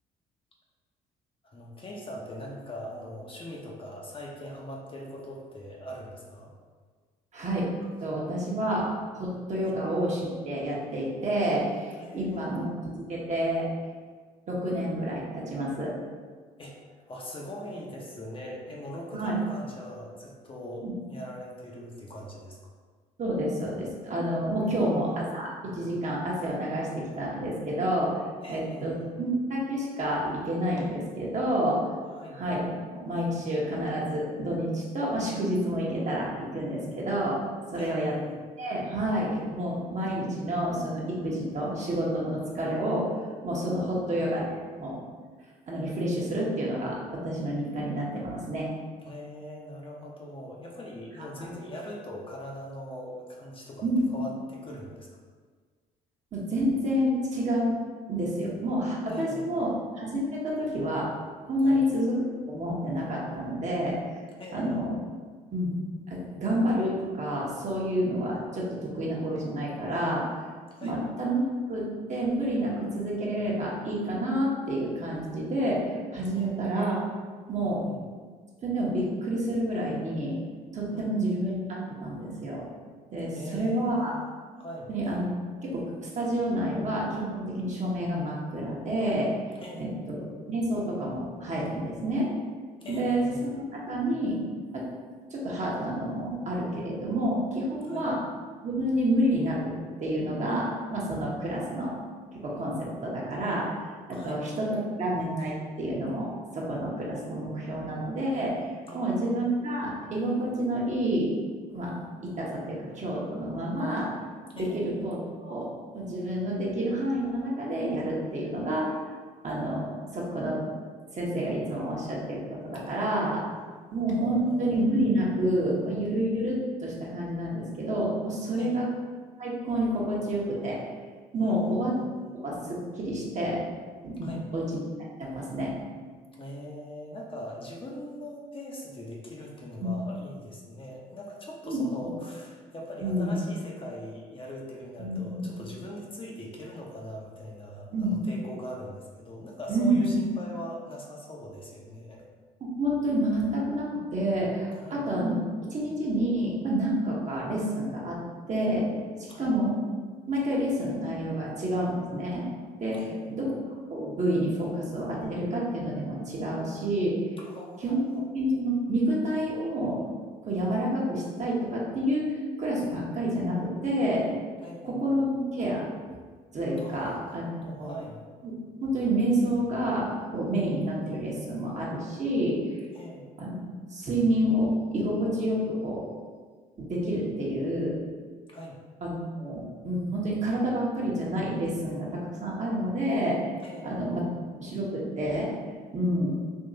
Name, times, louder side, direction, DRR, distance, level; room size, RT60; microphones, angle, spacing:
voice 1, 1.4-6.5 9.6-9.8 12.0-12.7 16.6-22.6 24.7-24.8 28.4-29.2 32.0-32.4 37.7-38.4 43.8-44.3 49.0-55.1 59.1-59.7 61.6-61.8 64.4-64.8 70.7-71.0 76.3-76.6 77.6-78.0 80.9-81.1 83.3-84.3 84.6-84.9 89.6-90.0 92.8-93.5 97.8-98.1 104.1-104.4 108.9-109.4 114.5-114.9 122.7-123.1 123.7-124.6 128.6-128.8 131.4-132.1 134.2-134.4 136.3-152.2 154.7-155.0 159.3-159.5 162.9-163.5 167.4-168.2 174.6-175.2 176.8-178.2 182.9-183.3 188.5-188.8 193.6-194.3, equal, 30° left, -2 dB, 0.8 m, -42 dB
voice 2, 7.3-7.7 8.0-8.9 9.1-13.7 14.5-15.9 19.1-19.4 20.8-20.9 23.2-28.2 28.5-31.9 32.4-32.6 32.9-37.4 37.7-38.1 38.6-43.1 43.4-44.5 44.8-45.0 45.7-48.7 53.8-54.1 56.3-57.7 58.1-61.1 61.4-62.2 62.5-64.0 64.5-64.9 65.5-65.7 66.1-70.2 70.8-71.8 72.1-77.0 77.5-77.8 78.6-80.4 80.7-82.6 83.1-84.1 84.9-85.3 85.6-89.3 89.8-90.2 90.5-92.3 92.9-94.4 94.7-94.9 95.3-98.2 98.6-99.7 100.0-101.9 102.4-103.7 104.1-104.7 105.0-111.3 111.7-111.9 112.2-114.1 114.6-115.7 115.9-118.9 119.4-120.6 121.1-123.4 123.9-128.9 129.4-130.8 131.3-131.9 132.4-133.6 134.0-134.8 135.2-135.8 139.8-139.9 141.6-142.1 143.0-143.3 145.0-145.5 147.9-148.1 149.7-149.9 152.6-155.4 155.6-158.2 158.5-158.9 159.2-159.7 160.3-162.4 162.8-163.0 163.3-163.5 163.9-167.2 167.8-168.0 168.3-170.0 170.4-174.2 174.8-175.9 176.5-177.4 177.8-177.9 178.4-178.5 178.8-182.6 183.4-183.6 183.9-186.1 186.8-188.0 189.0-193.4 193.8-194.3 194.6-195.5 195.9-196.3, right 1 dB, 45° right, -4 dB, 1.1 m, -29 dB
3.7 x 2.8 x 2.7 m, 1.5 s
hypercardioid pair, 65°, 18 cm